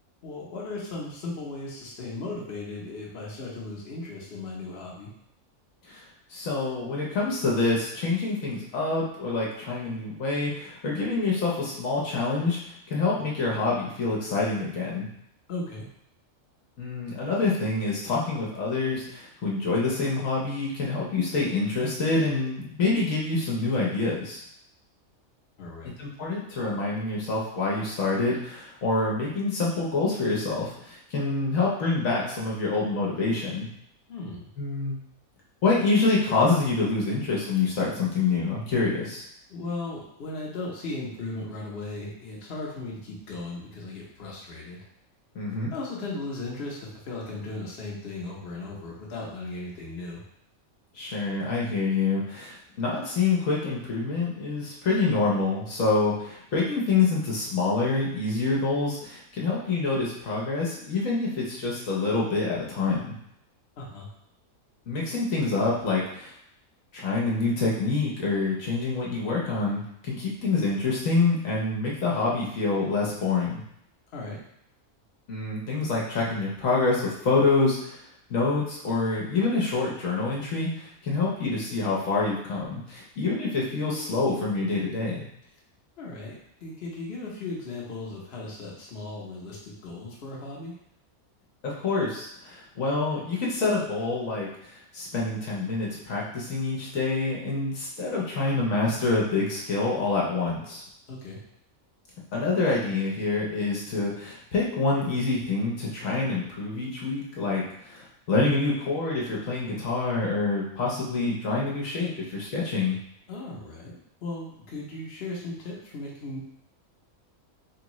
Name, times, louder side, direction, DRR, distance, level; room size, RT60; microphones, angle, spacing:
voice 1, 0.2-5.1 15.5-15.9 25.6-25.9 34.1-34.5 39.5-44.8 45.7-50.2 63.8-64.1 74.1-74.4 86.0-90.7 101.1-101.4 113.3-116.4, left 2 dB, 50° left, -4 dB, 1.0 m, -37 dB
voice 2, 6.3-15.1 16.8-24.4 26.0-33.7 34.6-35.0 35.6-39.3 45.3-45.7 50.9-63.1 64.9-66.3 66.9-73.6 75.3-78.0 78.3-85.2 91.6-100.8 102.3-113.0, left 3 dB, 65° left, -4 dB, 1.3 m, -26 dB
3.6 x 3.5 x 3.0 m, 0.74 s
omnidirectional pair, 1.5 m